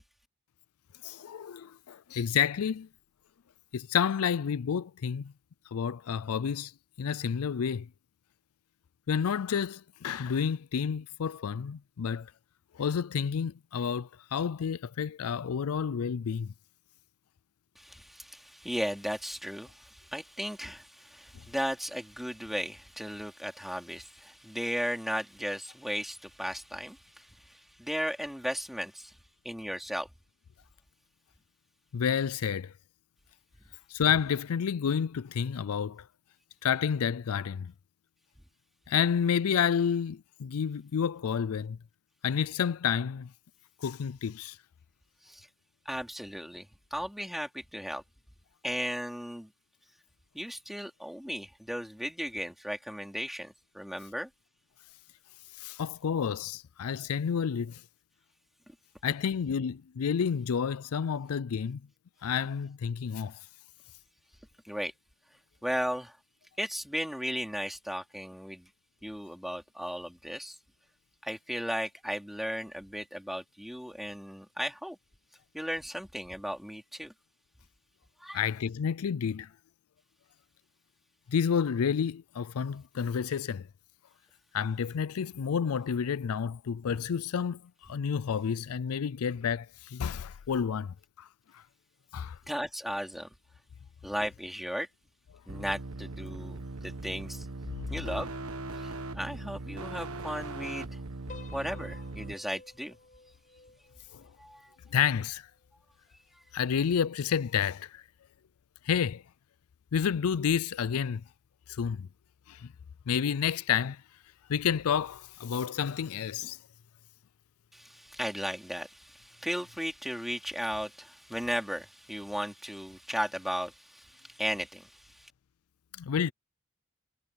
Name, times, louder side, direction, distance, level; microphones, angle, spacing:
voice 1, 1.0-2.9 3.7-5.3 5.7-6.7 7.0-7.9 9.1-12.3 12.7-16.5 31.9-32.7 33.9-36.1 36.6-37.7 38.9-41.8 42.2-43.3 43.8-44.6 55.6-57.8 59.0-61.8 62.2-63.4 78.3-79.5 81.3-83.7 84.5-91.3 91.5-91.6 92.1-92.4 104.1-104.3 104.9-105.5 106.5-108.0 108.8-109.2 109.9-111.2 111.7-112.1 112.5-112.7 113.1-114.0 114.5-116.6 126.0-126.3, left 7 dB, 80° left, 0.4 m, -30 dB
voice 2, 17.8-29.1 29.4-30.1 45.2-45.5 45.8-48.0 48.6-49.5 50.3-54.3 64.6-64.9 65.6-66.2 66.6-68.7 69.0-70.6 71.2-75.0 75.5-77.1 78.2-78.4 92.5-93.3 94.0-94.9 95.5-97.5 97.9-98.3 98.8-101.0 101.5-103.0 104.4-104.7 106.3-106.4 117.7-125.3, equal, ahead, 3.1 m, -36 dB
sound 1, 95.5-102.3, right 2 dB, 75° right, 1.3 m, -40 dB
Piano, 101.3-105.7, left 3 dB, 35° left, 7.0 m, -53 dB
head